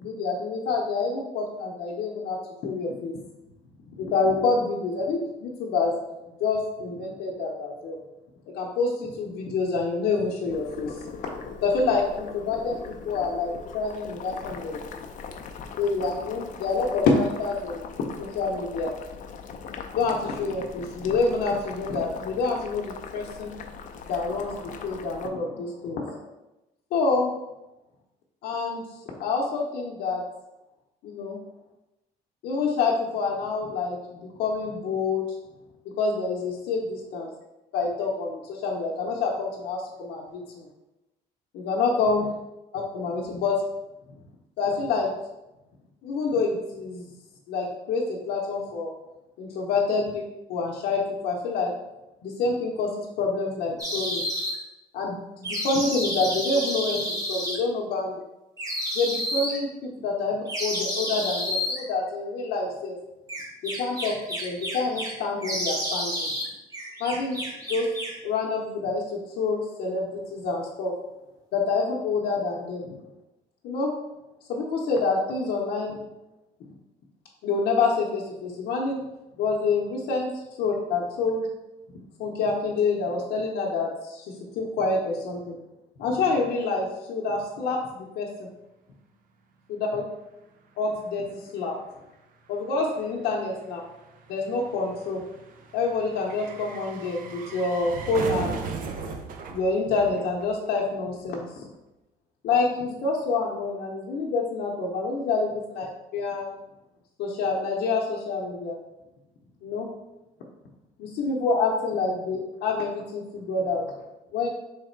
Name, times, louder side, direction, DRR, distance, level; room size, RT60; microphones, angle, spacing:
voice 1, 0.0-3.2 3.9-6.0 6.4-8.0 8.5-11.1 11.6-14.8 15.8-17.8 18.2-18.9 20.0-23.5 24.1-26.2 26.9-27.3 28.4-28.8 29.2-30.2 31.0-31.4 32.4-35.3 36.0-37.3 37.7-40.7 41.5-42.3 42.9-43.6 44.6-45.1 46.0-47.1 47.5-48.9 49.4-50.2 50.5-51.7 52.2-54.2 54.9-58.2 58.9-62.9 63.6-66.3 67.0-67.4 67.7-67.9 68.2-70.9 71.5-72.9 73.6-73.9 74.5-76.0 77.4-79.0 79.4-80.3 80.6-81.5 82.2-85.6 86.0-88.5 89.7-90.0 90.8-91.7 92.5-93.8 94.3-95.2 95.7-98.6 99.5-101.5 102.4-106.6 107.2-108.8 109.6-109.9 111.0-113.8 114.3-114.5, left 4 dB, 75° left, -2 dB, 0.8 m, -27 dB
Boiling, 10.5-25.3, left 6 dB, 50° left, 0.5 m, -40 dB
sound 1, 53.8-54.6 55.4-57.6 58.6-59.6 60.5-61.8 63.3-65.1 65.4-66.5 66.7-68.2, equal, 20° right, 1.4 m, -30 dB
sound 2, 90.2-90.3 90.5-100.9 101.2-101.3, right 5 dB, 55° right, 0.6 m, -39 dB
3.5 x 3.3 x 4.4 m, 0.95 s
cardioid pair, 110°, 17 cm